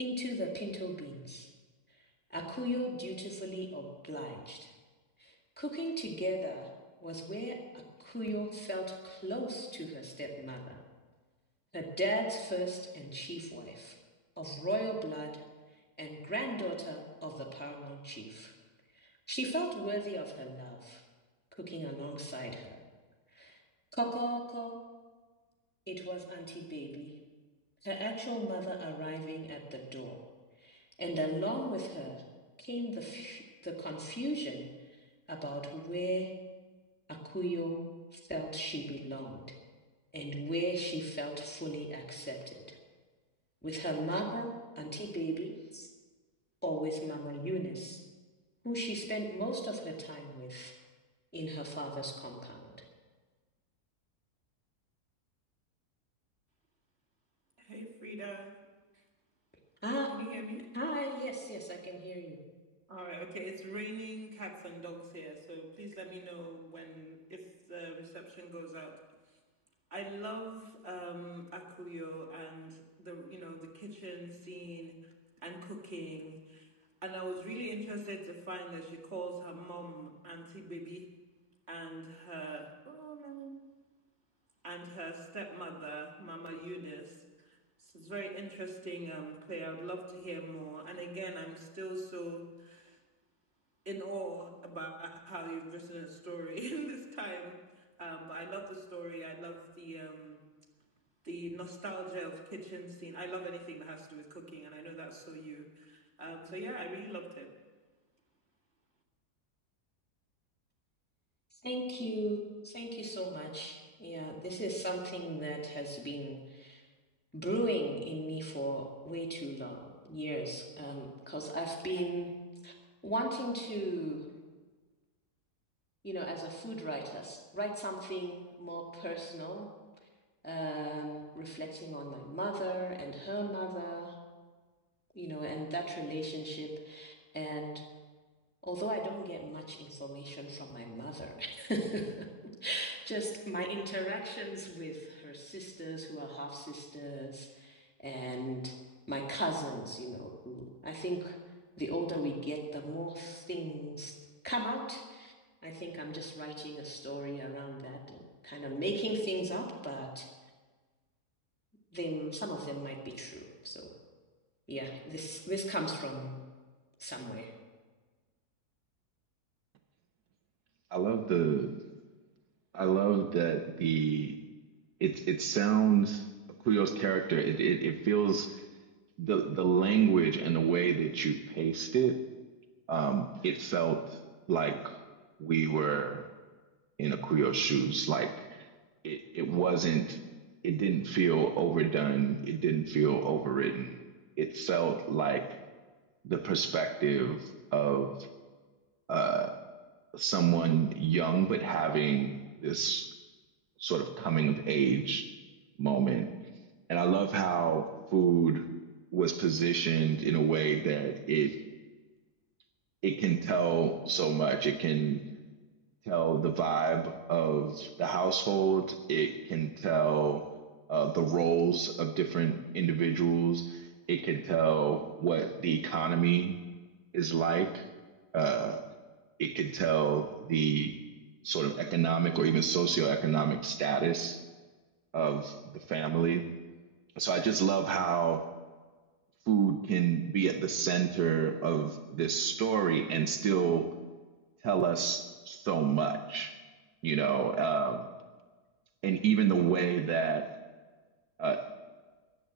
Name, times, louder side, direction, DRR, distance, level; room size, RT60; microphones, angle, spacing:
voice 1, 0.0-1.5 2.3-4.7 5.2-6.7 7.0-10.8 11.7-14.0 14.4-15.4 16.0-18.5 19.0-21.0 21.6-22.8 23.3-23.6 23.9-24.8 25.9-27.1 27.8-30.2 30.6-32.2 32.6-34.7 35.3-36.3 37.1-37.8 38.1-39.6 40.1-42.8 43.6-44.5 44.8-45.9 46.6-48.0 48.6-50.7 51.3-52.7 59.8-60.1 60.7-62.4 111.6-112.4 112.6-116.8 117.3-119.8 120.0-122.3 122.6-122.7 123.0-124.3 126.0-129.7 130.4-134.2 135.1-137.8 138.6-142.3 142.6-148.8 149.1-151.4 151.8-154.1 154.4-155.3 155.6-160.3 161.9-163.9 164.7-166.3 167.0-167.5, right 1 dB, 5° left, 0 dB, 2.0 m, -37 dB
voice 2, 57.6-58.5 60.1-60.6 62.9-68.9 69.9-75.1 75.4-76.7 77.0-81.1 81.7-83.6 84.6-93.0 93.9-100.4 101.2-107.5, right 2 dB, 40° right, 1 dB, 2.3 m, -43 dB
voice 3, 170.9-171.8 172.7-174.4 175.0-176.3 176.6-178.6 179.2-182.2 182.9-184.2 184.5-185.0 185.4-186.3 187.0-188.7 189.0-190.2 190.6-194.0 194.4-195.5 196.2-198.3 199.1-199.6 200.1-203.1 203.8-205.3 205.8-206.3 206.9-208.7 209.1-211.6 213.0-215.2 216.1-220.5 220.9-226.6 227.1-227.9 228.3-228.8 229.4-231.0 231.4-234.4 235.1-236.5 237.2-238.5 239.5-243.9 244.6-246.5 247.0-248.1 249.0-250.5 251.4-251.6, right 8 dB, 75° right, 8 dB, 1.3 m, -29 dB
14.5 x 10.5 x 7.7 m, 1.3 s
omnidirectional pair, 1.7 m